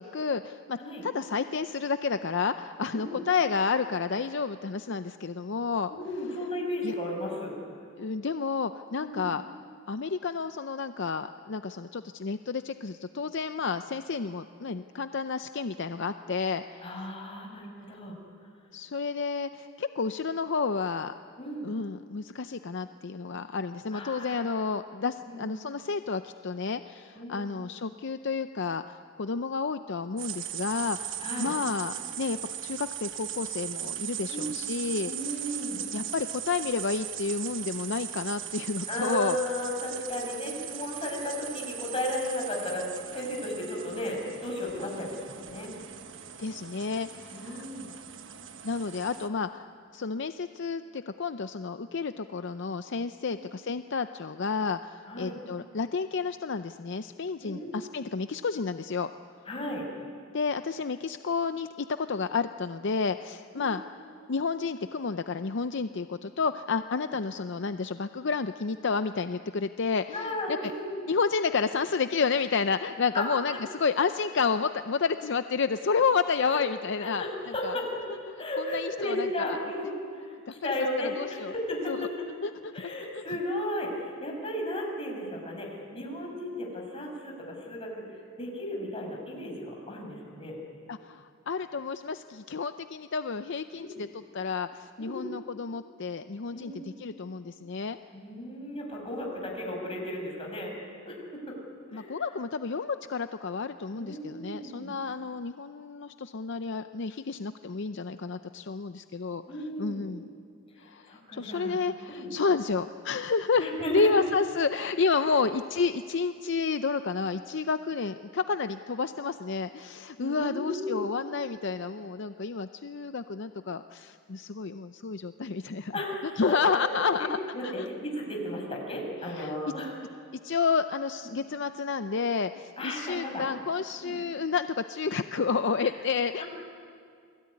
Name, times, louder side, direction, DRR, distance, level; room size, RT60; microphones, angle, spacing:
voice 1, 0.0-5.9 6.8-6.9 8.0-9.4 9.9-17.0 18.7-21.1 21.6-35.6 35.9-39.4 46.4-47.7 48.6-59.1 60.3-63.8 64.3-70.7 71.1-77.2 77.6-77.7 78.6-79.3 81.1-81.5 81.9-82.1 82.4-83.2 90.9-98.0 101.9-109.4 109.8-110.3 110.8-125.9 126.4-127.9 129.3-129.6 130.4-136.4, left 5 dB, 60° left, 10 dB, 0.6 m, -30 dB
voice 2, 5.9-7.6 9.0-9.4 16.8-18.2 21.4-21.7 23.9-24.5 25.3-25.5 27.2-27.5 31.2-31.5 34.3-34.5 35.0-35.8 38.9-42.9 43.1-45.7 47.3-47.9 53.3-53.4 55.1-55.4 57.4-57.7 59.5-59.9 63.5-63.7 67.1-67.2 70.1-70.9 73.1-73.3 73.5-73.6 76.4-76.6 77.0-78.1 78.4-82.3 82.7-90.6 93.7-93.9 95.0-95.3 96.5-96.9 98.1-100.7 101.0-101.5 101.9-102.2 103.9-104.9 109.5-110.1 110.8-111.8 112.1-112.3 113.6-114.1 115.2-115.4 120.2-121.0 125.9-127.3 127.5-129.9 132.8-133.4 134.0-134.2 136.4-136.5, left 1 dB, 30° left, 0 dB, 6.4 m, -35 dB
sound 1, 30.2-49.3, right 11 dB, 65° right, 1.2 m, -38 dB
28.5 x 21.0 x 9.7 m, 2.3 s
head